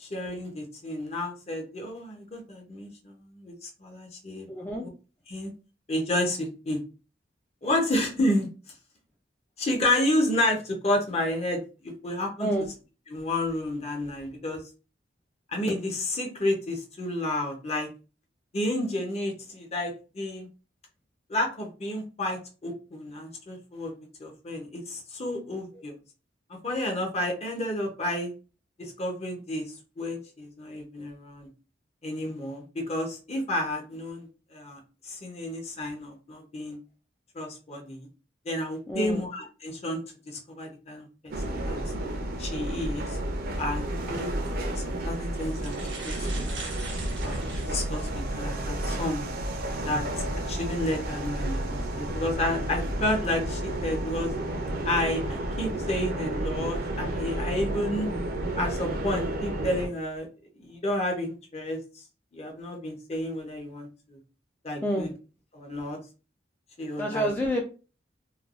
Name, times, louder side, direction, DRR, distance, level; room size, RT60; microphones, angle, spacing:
voice 1, 0.0-4.5 4.7-4.9 5.3-5.5 5.9-6.8 7.6-8.5 9.6-12.7 13.1-14.6 15.5-17.9 18.5-20.5 21.3-23.9 24.2-26.0 26.6-28.3 28.8-29.6 30.0-31.5 32.0-34.8 35.0-36.8 37.3-38.1 38.4-40.0 40.3-41.8 42.4-43.2 43.6-46.6 47.2-49.2 49.8-50.0 50.3-54.3 54.8-58.1 58.6-60.3 60.6-61.8 62.3-64.2 64.6-65.1 65.5-66.0 66.8-67.3, left 1 dB, 35° left, 2 dB, 0.7 m, -31 dB
voice 2, 4.5-4.9 12.4-12.7 38.9-39.2 64.8-65.1 67.0-67.6, equal, 10° left, -1 dB, 0.3 m, -28 dB
sound 1, 41.3-59.9, right 1 dB, 55° right, 0.5 m, -31 dB
sound 2, 44.2-44.3 45.1-45.2 45.4-48.2 48.8-48.9 50.7-51.0 51.6-51.8, right 4 dB, 85° right, 0.9 m, -42 dB
3.2 x 2.2 x 2.4 m, 0.34 s
head